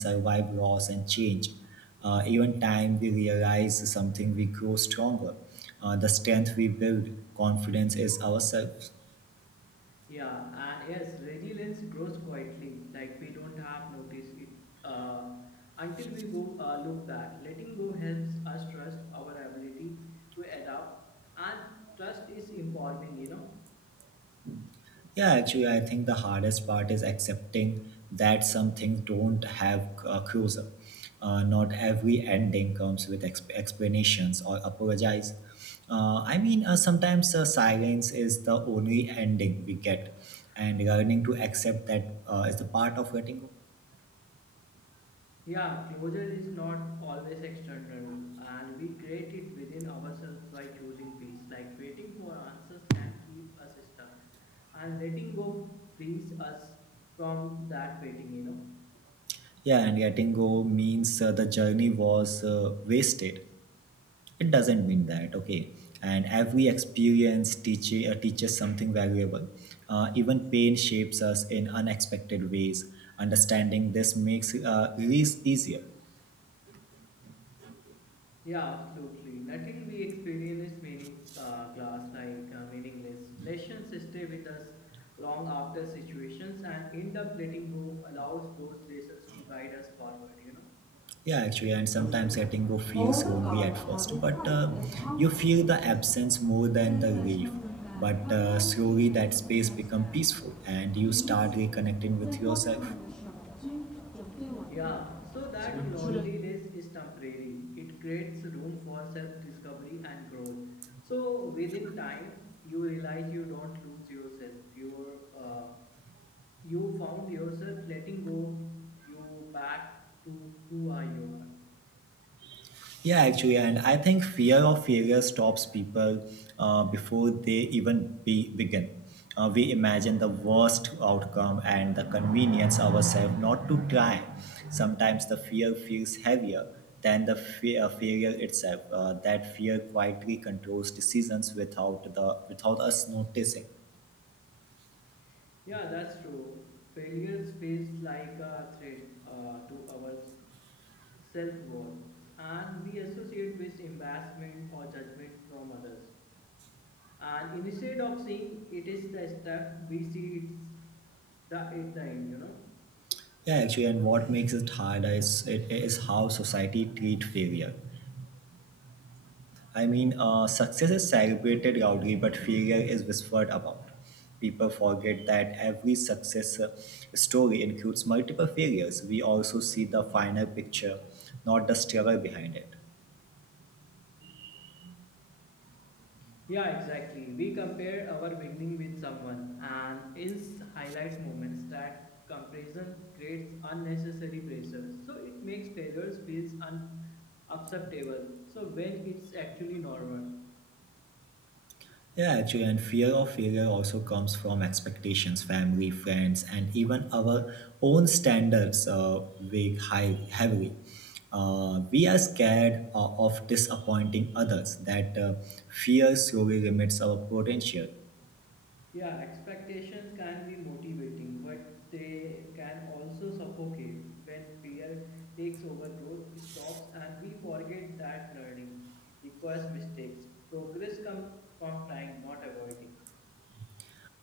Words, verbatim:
survive loss and change. Uh, even time we realize something, we grow stronger. Uh, the strength we build, confidence is ourselves. Yeah, and yes, resilience grows quietly, like we don't have notice it uh, until we go uh, look back. Letting go helps us trust our ability to adapt, and trust is empowering, you know. Yeah, actually, I think the hardest part is accepting that some things don't have a closure. Uh, not every ending comes with exp- explanations or apologize. Uh, I mean, uh, sometimes uh, silence is the only ending we get, and learning to accept that uh, is the part of letting go. Yeah, closure is not always external, and we create it within ourselves by choosing peace. Like waiting for answers can keep us stuck, and letting go frees us from that waiting, you know. Yeah, and letting go means uh, the journey was uh, wasted. It doesn't mean that, okay? And every experience teach, uh, teaches something valuable. Uh, even pain shapes us in unexpected ways. Understanding this makes uh, release easier. Yeah, absolutely. Nothing we experience is meaning uh, class like uh, meaningless. Lessons stay with us long after situations, and end up letting go allows those lessons to guide us forward. You know. Yeah, actually, and sometimes letting go feels lonely at first, but uh, you feel the absence more than the relief. But uh, slowly, that space becomes peaceful, and you start reconnecting with yourself. Yeah, so that loneliness is temporary. It creates room for self discovery and growth. So within time, you realize you don't lose yourself. You're uh, you found yourself letting go you back to who are you are. Yeah, actually, and I think fear of failure stops people uh, before they even be, begin. Uh, we imagine the worst outcome and the convenience ourselves not to try. Sometimes the fear feels heavier than the fear, failure itself. Uh, that fear quietly controls decisions without the without us noticing. Yeah, that's true. Failures feels like a threat uh, to our self worth, and we associate with embarrassment or judgment from others. And instead of seeing it is the step, we see it's the at the end. You know. Yeah, actually, and what makes it harder is it is how society treat failure. I mean, uh, success is celebrated loudly, but failure is whispered about. People forget that every success uh, story includes multiple failures. We also see the final picture, not the struggle behind it. Yeah, exactly. We compare our beginning with someone, and else highlight moments. That comparison creates unnecessary pressure. So it makes failures feels unacceptable. So when it's actually normal. Yeah, actually, and fear of failure also comes from expectations, family, friends, and even our own standards uh, weigh high, heavily. Uh, we are scared uh, of disappointing others. That uh, fear slowly limits our potential. Yeah, expectations can be motivating, but they can also suffocate when fear takes over. Growth stops, and we forget that learning requires mistakes. Progress comes from trying, not avoiding.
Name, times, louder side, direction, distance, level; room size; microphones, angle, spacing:
voice 1, 0.0-1.5 2.0-7.1 7.4-8.9 24.5-24.7 25.2-27.8 28.1-35.3 35.6-43.5 51.0-51.1 52.9-53.0 59.3-59.4 59.7-63.4 64.4-65.7 66.0-72.8 73.2-75.8 77.6-77.8 83.4-83.5 91.3-97.5 98.0-102.9 122.4-128.9 129.4-136.7 137.0-143.6 163.1-163.2 163.5-167.8 168.1-168.3 169.7-173.8 174.4-182.6 184.2-185.0 202.2-217.9, right 5 dB, 60° right, 0.4 m, -27 dB
voice 2, 10.1-21.1 21.4-23.6 40.4-40.8 45.5-54.3 54.7-56.8 57.2-58.9 78.4-90.7 104.7-115.9 116.6-121.7 145.7-150.5 151.3-156.1 157.2-161.1 161.5-162.7 186.5-197.2 197.5-200.5 218.9-228.9 229.2-230.2 230.5-233.0, left 1 dB, 50° left, 1.3 m, -39 dB
sound 1, 92.0-106.3, equal, 5° left, 0.5 m, -39 dB
11.5 x 9.5 x 4.0 m
head